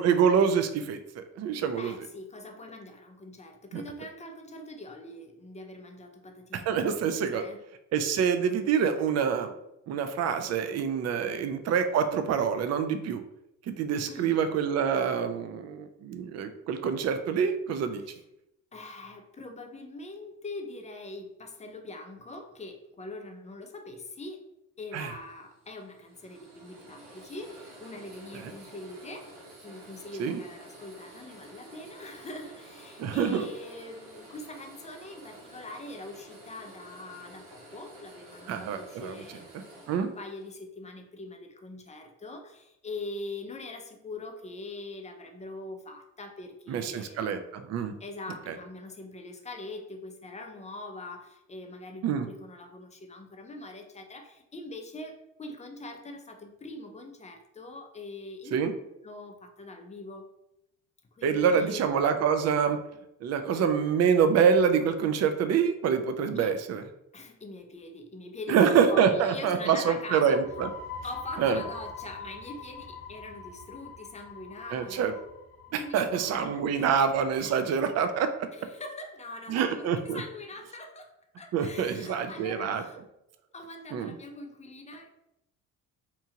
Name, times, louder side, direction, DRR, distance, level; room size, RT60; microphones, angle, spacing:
voice 1, 0.0-1.9 3.7-3.8 6.5-7.4 7.9-9.5 9.9-13.2 13.7-18.0 24.9-25.1 30.2-30.4 33.0-33.5 38.5-39.1 39.9-40.1 46.7-47.9 52.0-52.3 58.5-58.7 61.2-62.8 63.2-66.8 68.5-70.7 71.4-71.6 74.7-75.1 75.7-78.3 79.5-80.2 81.5-82.8 83.9-84.1, right 7 dB, 45° right, 9 dB, 0.4 m, -26 dB
voice 2, 1.8-6.9 7.1-7.6 8.0-8.1 11.1-11.5 14.1-14.4 18.0-18.1 18.7-24.4 24.8-47.4 48.0-58.6 59.0-60.3 61.2-61.9 66.4-66.5 67.1-70.4 71.0-75.1 75.8-76.9 77.4-77.5 78.5-83.0 83.5-85.1, left 2 dB, 20° left, 4 dB, 0.4 m, -43 dB
sound 1, 25.1-40.6, right 1 dB, 85° right, 0.9 m, -50 dB
sound 2, 70.3-77.7, left 5 dB, 70° left, 0.7 m, -45 dB
2.8 x 2.3 x 2.8 m, 0.83 s
supercardioid pair, 75°, 39 cm